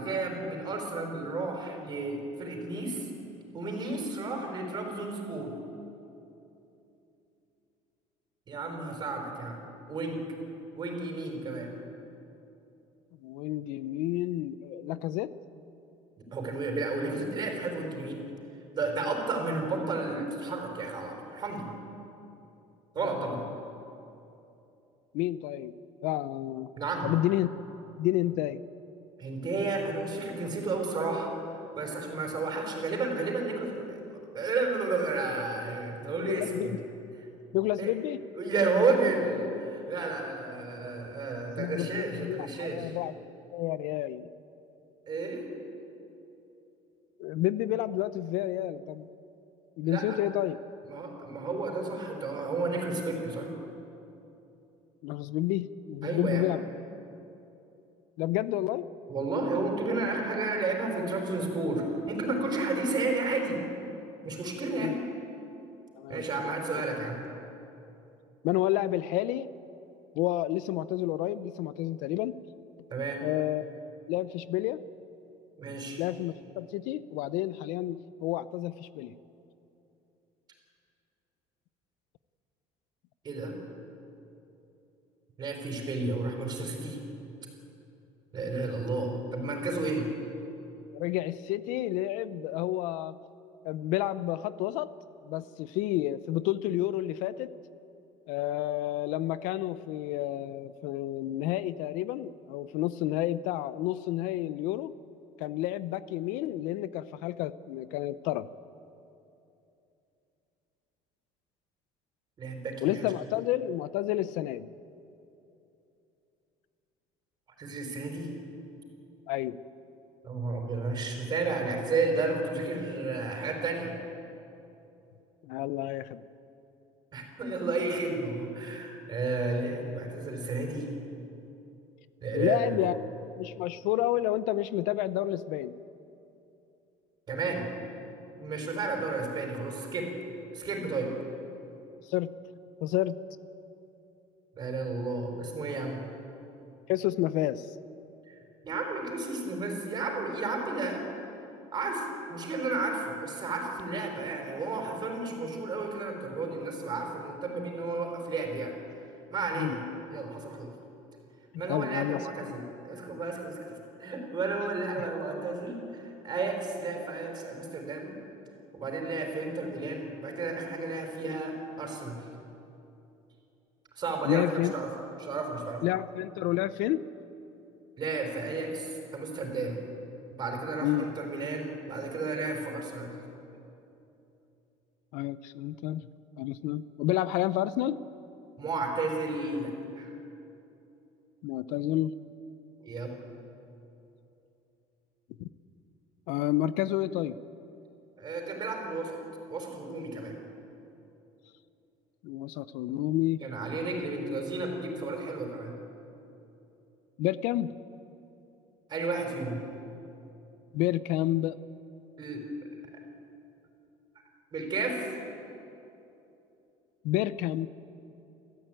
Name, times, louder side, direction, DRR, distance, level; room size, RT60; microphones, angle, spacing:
voice 1, 0.0-3.1 3.5-5.5 8.5-9.6 9.9-10.2 10.7-11.7 16.2-18.2 18.7-21.7 22.9-23.4 26.8-27.1 29.2-36.7 37.8-37.9 38.4-43.0 45.1-45.5 49.8-50.2 50.8-53.5 56.0-56.4 59.1-63.6 64.2-65.0 66.1-67.3 72.9-73.2 75.6-76.0 83.2-83.6 85.4-87.0 88.3-90.1 112.4-113.0 117.6-118.3 120.2-123.9 127.1-131.0 132.2-132.9 137.3-137.8 138.4-140.1 140.5-141.1 144.6-146.0 148.3-148.4 148.6-151.0 151.7-158.7 159.3-160.7 161.6-163.6 164.0-168.2 168.7-172.2 173.9-174.9 175.2-175.8 178.0-179.8 180.3-183.1 188.6-190.1 192.8-193.1 198.2-199.2 199.5-200.3 203.4-205.7 208.9-209.6 212.2-212.5 214.5-215.1, right 3 dB, 35° right, 3 dB, 4.6 m, -32 dB
voice 2, 13.2-15.3 23.0-23.5 25.1-25.7 26.0-26.7 27.0-27.5 28.0-28.6 36.2-36.8 37.5-38.2 41.6-43.1 43.5-44.3 47.2-49.1 49.8-50.6 55.0-56.6 58.2-58.9 64.8-65.0 66.0-66.2 68.4-69.5 70.1-72.3 73.2-73.7 74.1-74.8 76.0-79.1 90.9-93.2 93.6-94.9 95.2-97.5 98.3-104.9 105.4-108.5 112.8-114.7 119.3-119.6 125.4-126.2 132.3-133.0 133.4-135.8 142.1-142.3 142.8-143.2 146.9-147.7 159.6-160.0 161.7-162.7 165.0-165.1 174.2-174.7 175.8-177.1 180.8-181.1 185.1-186.1 186.4-188.0 191.4-192.1 195.4-195.5 196.3-197.4 202.2-203.4 207.2-207.7 210.7-211.5 217.0-217.7, left 14 dB, 85° left, 16 dB, 0.7 m, -30 dB
29.5 x 13.5 x 9.1 m, 2.8 s
cardioid pair, 150°, 13 cm